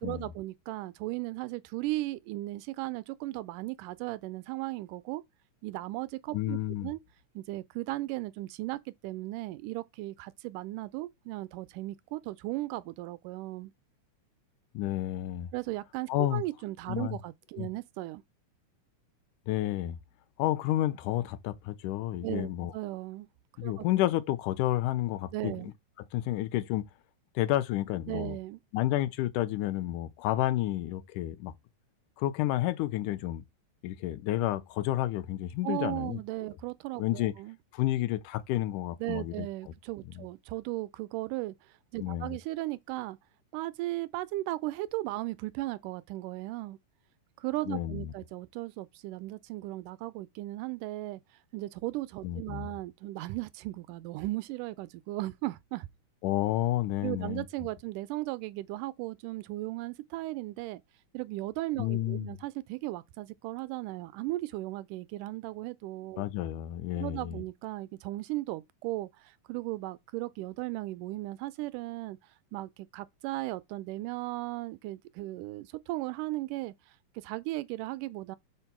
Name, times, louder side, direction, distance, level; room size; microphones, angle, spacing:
voice 1, 0.0-5.2 5.6-7.0 7.4-13.7 15.5-18.2 22.2-23.3 23.6-23.9 25.3-25.7 28.1-28.6 35.6-37.6 39.0-41.6 41.9-43.2 43.5-46.8 47.4-51.2 51.5-55.9 57.0-60.8 61.1-66.3 67.0-72.2 72.5-76.7 77.2-78.4, right 18 dB, 90° right, 2.1 m, -36 dB
voice 2, 6.3-6.9 14.7-15.5 16.1-16.4 16.9-17.2 17.6-17.7 19.5-20.0 20.4-22.7 23.6-25.6 26.1-26.9 27.4-28.4 28.7-31.5 32.2-33.4 33.8-36.2 37.0-37.3 37.7-39.5 40.2-40.3 42.0-42.4 47.7-48.1 52.2-52.7 56.2-57.5 61.8-62.4 66.2-67.4, left 14 dB, 80° left, 2.1 m, -30 dB
5.3 x 4.1 x 5.8 m
omnidirectional pair, 3.6 m